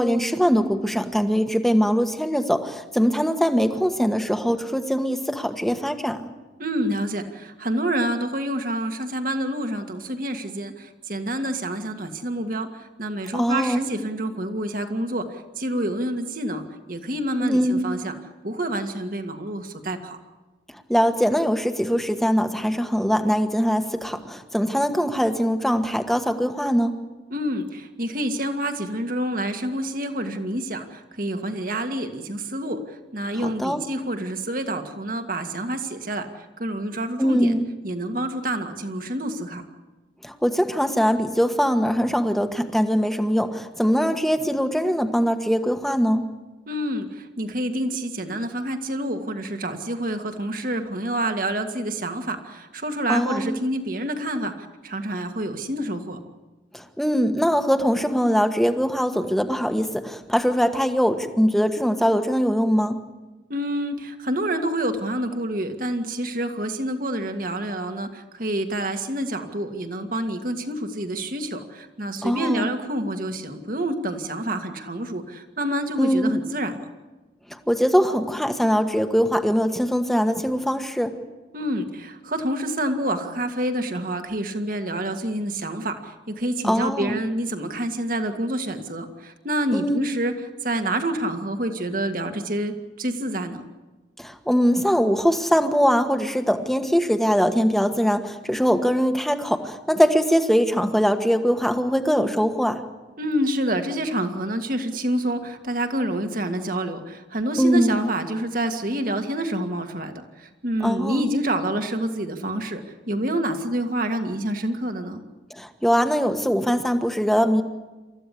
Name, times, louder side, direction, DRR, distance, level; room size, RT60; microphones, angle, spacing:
voice 1, 0.0-6.3 13.3-13.9 17.4-17.8 20.9-27.0 33.3-33.8 37.2-37.7 40.2-46.3 53.1-53.6 56.7-63.0 72.2-72.7 76.0-76.4 77.5-81.1 86.6-87.2 89.7-90.0 94.2-102.8 107.6-108.0 110.8-111.3 115.5-117.6, equal, ahead, 6 dB, 1.4 m, -22 dB
voice 2, 6.6-18.1 18.4-20.2 27.3-36.3 36.6-37.6 37.8-39.6 46.7-56.2 63.5-76.9 81.5-90.3 90.6-93.6 103.2-112.8 113.1-115.2, right 1 dB, 50° right, 6 dB, 2.0 m, -28 dB
28.5 x 14.5 x 8.4 m, 1.2 s
head